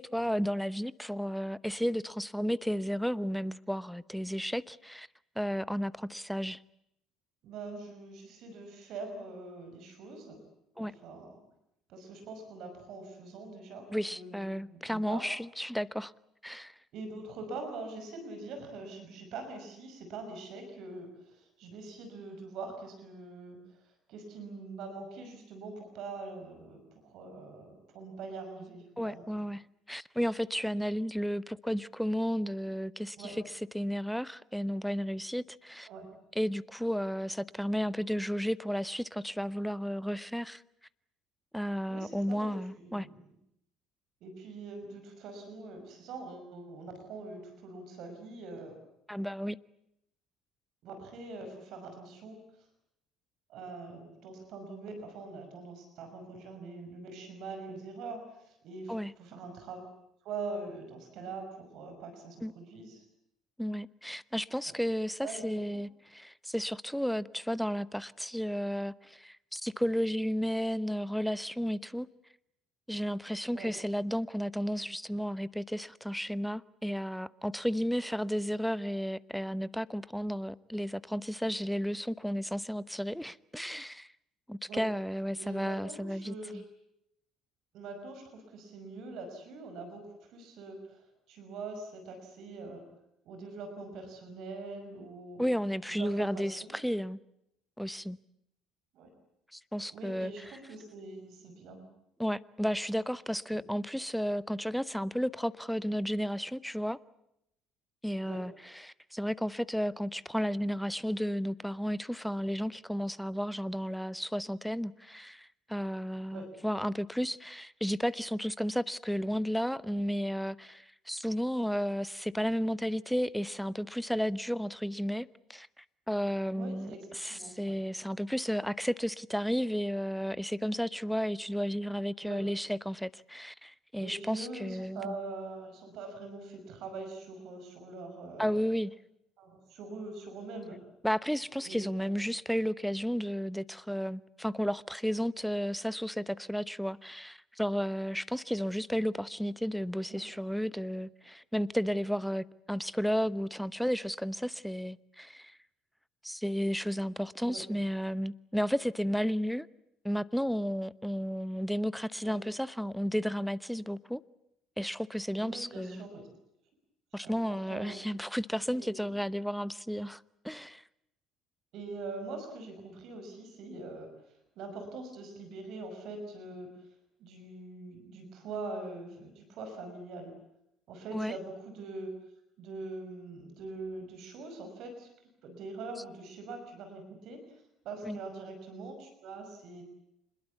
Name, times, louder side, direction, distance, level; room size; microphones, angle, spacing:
voice 1, 0.0-5.1 5.4-6.6 10.8-10.9 13.9-16.1 16.4-16.7 29.0-29.6 29.9-33.4 33.7-35.9 36.3-40.6 41.5-43.1 49.1-49.6 58.9-59.1 62.4-62.5 63.6-72.1 72.9-84.1 84.5-86.6 95.4-97.2 97.8-98.2 99.5-100.3 102.2-107.0 108.0-135.1 138.4-138.9 141.0-155.5 156.2-159.7 160.0-164.2 164.8-166.1 167.1-170.8 181.1-181.3 188.0-188.2, equal, ahead, 0.9 m, -33 dB
voice 2, 7.4-10.4 10.7-11.4 11.9-15.2 16.9-23.8 24.1-29.4 33.2-33.4 35.9-36.2 41.9-43.3 44.2-48.8 50.8-52.4 53.5-59.8 60.2-63.0 64.7-64.8 65.2-65.8 73.5-73.7 78.0-78.1 84.7-84.8 85.4-86.6 87.7-92.8 93.3-95.4 95.9-96.8 98.9-99.1 99.9-100.4 100.7-101.8 103.5-103.6 108.2-108.4 116.3-116.5 126.5-127.8 132.2-132.5 134.0-138.6 139.4-140.8 141.6-142.2 150.1-150.2 157.4-157.6 162.2-162.4 165.4-166.3 167.2-167.9 168.7-169.2 171.7-176.7 177.2-180.3 180.9-182.1 182.6-185.1 185.4-189.8, right 3 dB, 60° right, 5.7 m, -43 dB
26.5 x 21.5 x 8.4 m
hypercardioid pair, 55°, 0 cm